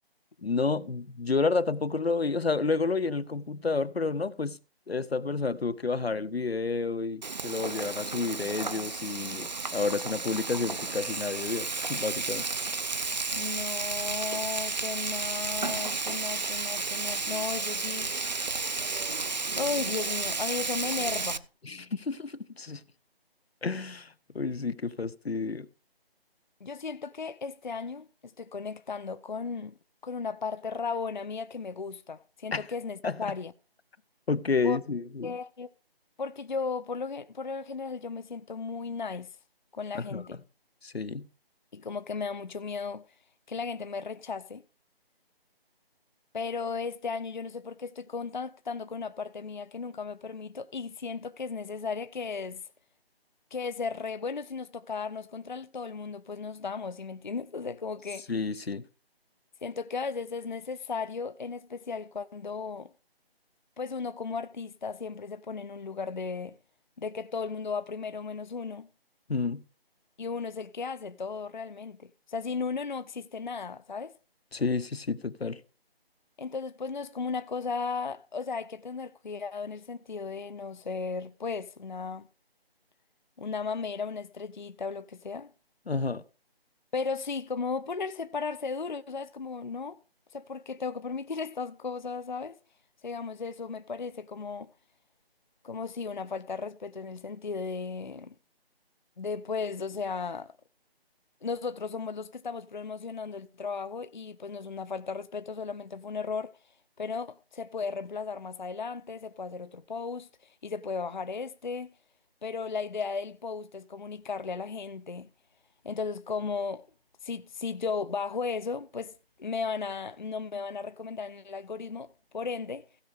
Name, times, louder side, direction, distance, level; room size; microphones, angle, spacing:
voice 1, 0.4-4.6 4.9-12.5 21.6-22.8 23.6-25.7 32.5-32.6 33.0-33.2 34.3-35.3 39.9-40.2 40.8-41.3 58.3-58.8 69.3-69.6 74.5-75.6 85.9-86.2, left 4 dB, 80° left, 0.8 m, -30 dB
Frying (food), 7.2-21.4, right 4 dB, 45° right, 0.5 m, -32 dB
voice 2, 13.3-18.1 19.5-21.4 26.6-28.1 28.4-29.8 30.0-33.5 34.6-34.8 35.2-35.7 36.2-39.3 39.7-40.4 41.7-43.0 43.5-44.6 46.3-52.6 53.5-58.3 59.6-62.9 63.8-66.6 67.0-68.9 70.2-74.1 76.4-82.3 83.4-85.5 86.9-90.0 90.3-92.6 93.0-94.7 95.6-98.3 99.2-100.5 101.4-106.5 107.0-110.3 110.6-111.9 112.4-115.3 115.8-116.8 117.2-119.1 119.4-122.1 122.3-122.8, left 5 dB, 50° left, 0.5 m, -35 dB
16.0 x 5.3 x 5.0 m
figure-of-eight pair, 155°, 31 cm